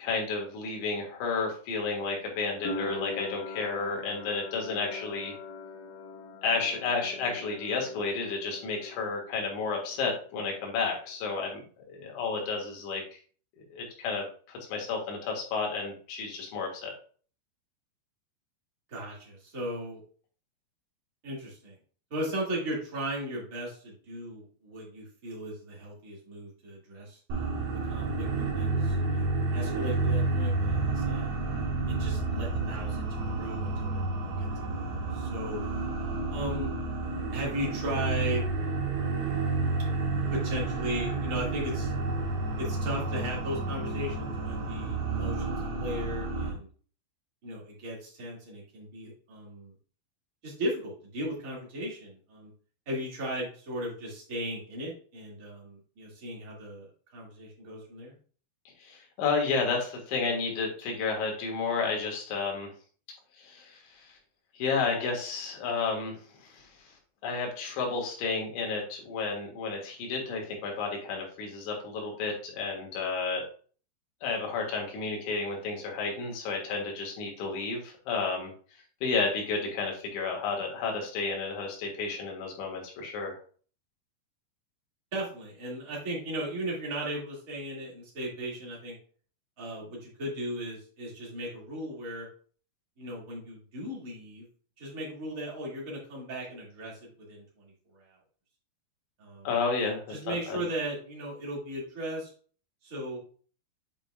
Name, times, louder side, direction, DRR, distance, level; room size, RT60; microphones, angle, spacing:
voice 1, 0.0-5.4 6.4-11.6 11.9-13.0 13.7-16.9 58.8-62.7 63.4-64.1 64.6-66.2 66.5-66.6 67.2-73.4 74.2-78.5 79.0-83.4 99.5-100.6, left 4 dB, 85° left, 1 dB, 4.0 m, -31 dB
sound 1, 2.6-9.4 9.7-10.6, left 3 dB, 65° left, 1.7 m, -41 dB
voice 2, 18.9-20.0 21.2-21.7 22.1-27.2 27.8-31.3 31.9-35.6 36.3-36.7 37.3-38.5 40.3-41.9 42.6-46.7 47.4-49.7 50.4-52.5 52.8-58.1 85.1-88.9 89.6-92.3 93.0-94.4 94.8-98.2 99.2-102.3 102.8-103.2, right 1 dB, 35° right, -4 dB, 1.4 m, -37 dB
sound 2, 27.3-46.5, right 3 dB, 65° right, 3.8 m, -30 dB
8.7 x 5.3 x 2.4 m, 0.43 s
omnidirectional pair, 5.2 m